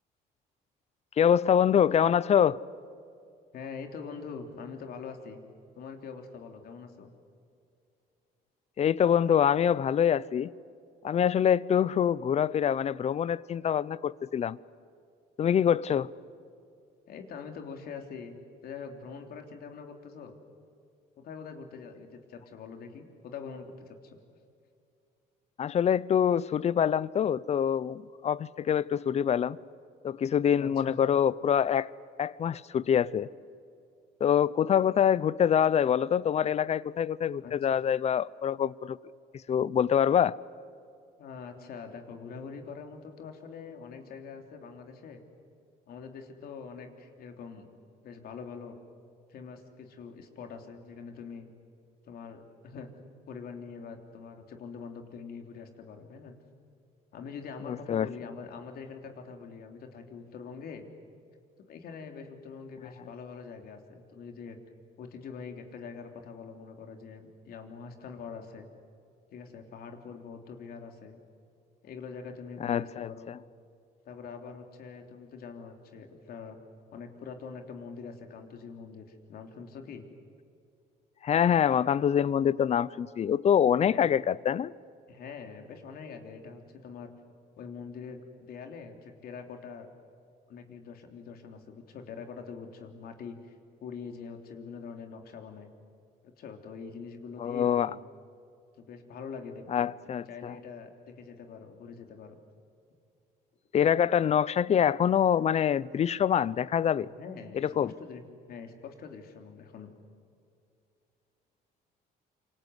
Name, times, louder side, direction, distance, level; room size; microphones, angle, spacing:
voice 1, 1.2-2.6 8.8-10.5 11.0-14.6 15.4-16.1 25.6-29.6 30.0-31.9 32.2-33.3 34.2-39.0 39.5-40.4 57.7-58.1 72.6-73.4 81.2-84.7 97.4-97.9 99.7-100.6 103.7-107.1 107.5-107.9, left 8 dB, 40° left, 0.6 m, -25 dB
voice 2, 3.5-5.4 5.8-7.1 15.9-16.0 17.1-20.3 21.2-24.2 30.6-31.0 37.4-37.5 41.2-45.2 45.9-47.7 48.0-48.8 49.3-51.5 52.0-52.9 53.3-56.4 57.1-60.8 61.7-64.6 65.0-68.7 69.3-71.2 71.8-73.3 74.0-76.6 76.9-80.0 83.8-84.1 85.1-87.1 87.6-89.9 90.5-93.5 93.8-95.7 96.4-98.0 98.8-102.4 107.0-109.9, left 5 dB, 65° left, 3.3 m, -44 dB
27.0 x 25.5 x 8.1 m
cardioid pair, 110°, 17 cm